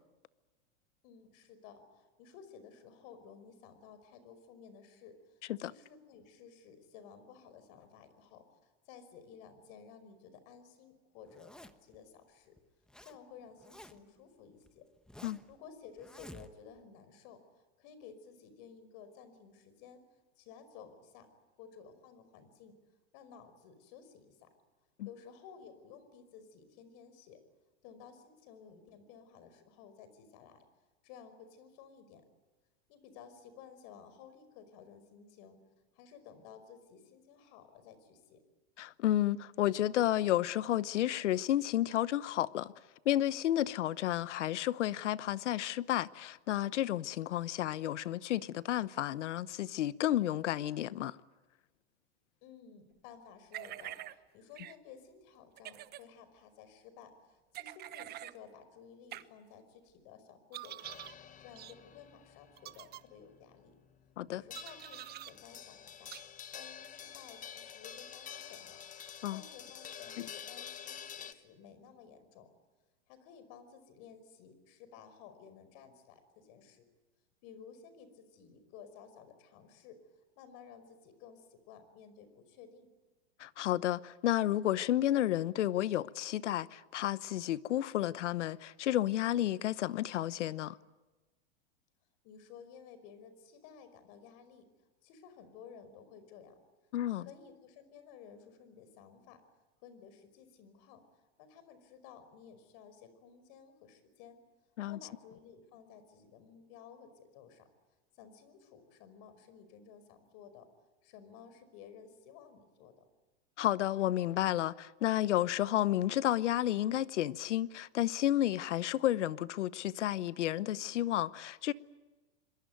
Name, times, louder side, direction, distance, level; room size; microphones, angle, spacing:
voice 1, 1.0-12.6 13.0-14.9 15.5-20.0 20.4-21.3 21.6-22.8 23.1-24.5 25.1-27.4 27.8-30.6 31.0-32.2 32.9-35.6 35.9-38.4 52.4-61.0 61.4-63.8 64.3-66.1 66.5-72.5 73.1-76.8 77.4-82.9 92.2-94.7 95.0-96.6 97.1-99.4 99.8-104.4 104.9-107.7 108.1-110.7 111.0-113.0, left 7 dB, 50° left, 5.3 m, -55 dB
Zipper (clothing), 11.3-12.0 12.6-13.2 13.4-14.2 14.7-15.5 16.0-16.8, equal, ahead, 1.2 m, -52 dB
voice 2, 38.8-42.7 43.0-51.2 64.2-64.4 69.2-69.4 70.2-70.3 83.4-90.8 96.9-97.3 104.8-105.0 113.6-121.7, left 13 dB, 85° left, 1.0 m, -31 dB
Squirrel Impression, 53.5-54.1 54.6-54.7 55.6-56.0 57.5-58.4 59.1-59.2 60.5-61.1 61.6-61.7 62.6-63.0 64.5-65.3 66.1-66.2, right 14 dB, 30° right, 1.0 m, -45 dB
sound 1, 60.8-71.3, left 9 dB, 20° left, 1.4 m, -49 dB
27.0 x 22.0 x 9.3 m
supercardioid pair, 135°, 35 cm